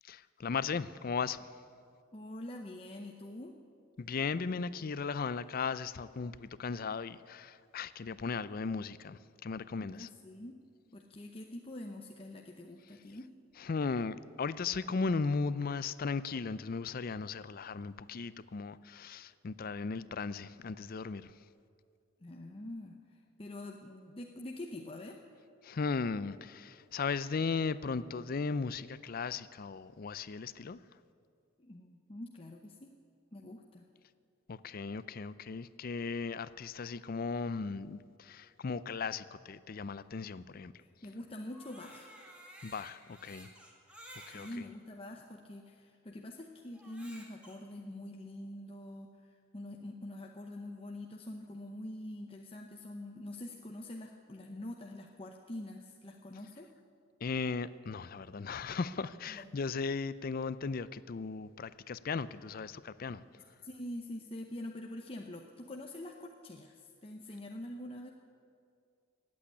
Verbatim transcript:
Hola Marce, ¿cómo vas? Hola, bien. ¿Y tú? Bien, bien, bien aquí relajado en la casa, estaba como un poquito cansado y ay, quería poner algo de música. ¿Qué me Ah, recomiendas? sí. ¿Por qué? ¿Qué tipo de música es la que te gusta a ti? Hmm, ahorita estoy como en un mood más tranquilo, entonces me gustaría, no sé, relajarme un poquito, como entrar en el trance antes de dormir. Ah, pero ¿de, de qué tipo? A ver. Hmm, ¿sabes de pronto de música clásica o, o así del estilo? Ujú, claro que sí. Me gusta. Ok, ok, ok. ¿Qué artista así como, mm, como clásico te, te llama la atención, por ejemplo? Me gusta mucho Bach. Bach, ok, ok, ok. Sí, me gusta Bach porque lo que pasa es que tiene unos acordes muy lindos, unos, unos acordes muy bonitos, son como muy interesantes. Son, no sé si conoces las, las notas, las cuartinas. ¿Las conoces? Eh, no, la verdad no. Ya. Yo sé, tengo entendido que tú practicas piano, que tú sabes tocar piano. Sí, sí, sé piano, pero por ejemplo, ¿tú conoces las corcheas? ¿Te enseñaron alguna vez?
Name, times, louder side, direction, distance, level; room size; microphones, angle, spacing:
voice 1, 0.0-1.5 4.0-10.1 13.6-21.4 25.6-30.8 34.5-40.7 42.6-43.5 44.3-44.6 57.2-63.2, left 4 dB, 45° left, 0.4 m, -36 dB
voice 2, 2.1-3.5 9.8-10.6 10.9-13.3 22.2-25.2 31.6-32.9 33.3-33.9 40.8-42.1 44.3-56.7 59.3-59.5 63.6-68.1, left 1 dB, 30° left, 0.8 m, -45 dB
Crying sobbing, 41.4-44.6 45.3-45.4 46.7-47.6, equal, 5° right, 2.0 m, -53 dB
16.5 x 8.6 x 9.9 m
head